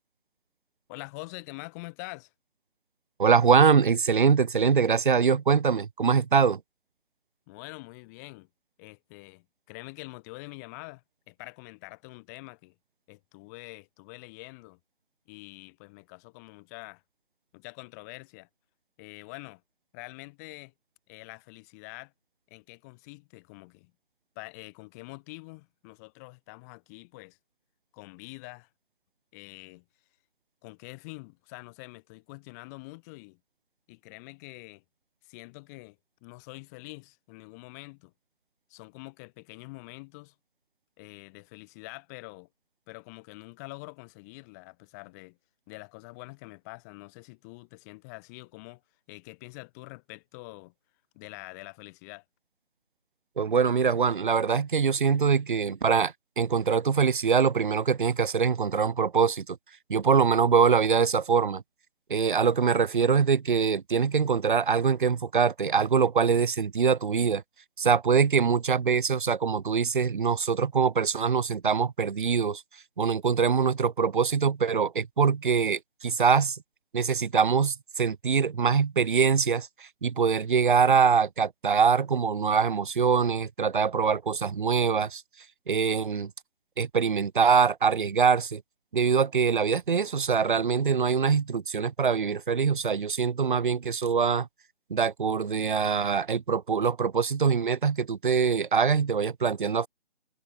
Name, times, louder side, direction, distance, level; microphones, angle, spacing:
voice 1, 0.9-2.3 7.5-8.5 8.8-12.7 13.1-14.8 15.3-17.0 17.5-18.5 19.0-19.6 19.9-20.7 21.1-22.1 22.5-23.9 24.4-27.4 27.9-28.7 29.3-29.8 30.6-33.4 33.9-34.8 35.2-38.1 38.7-40.3 41.0-42.5 42.9-45.4 45.7-48.8 49.1-50.7 51.1-52.2, left 27 dB, 15° left, 4.3 m, -45 dB
voice 2, 3.2-6.6 53.4-59.6 59.9-61.6 62.1-67.4 67.8-72.6 73.0-76.6 76.9-85.2 85.7-86.3 86.8-88.6 88.9-94.5 94.9-99.9, right 6 dB, 45° right, 0.8 m, -23 dB
figure-of-eight pair, 165°, 34 cm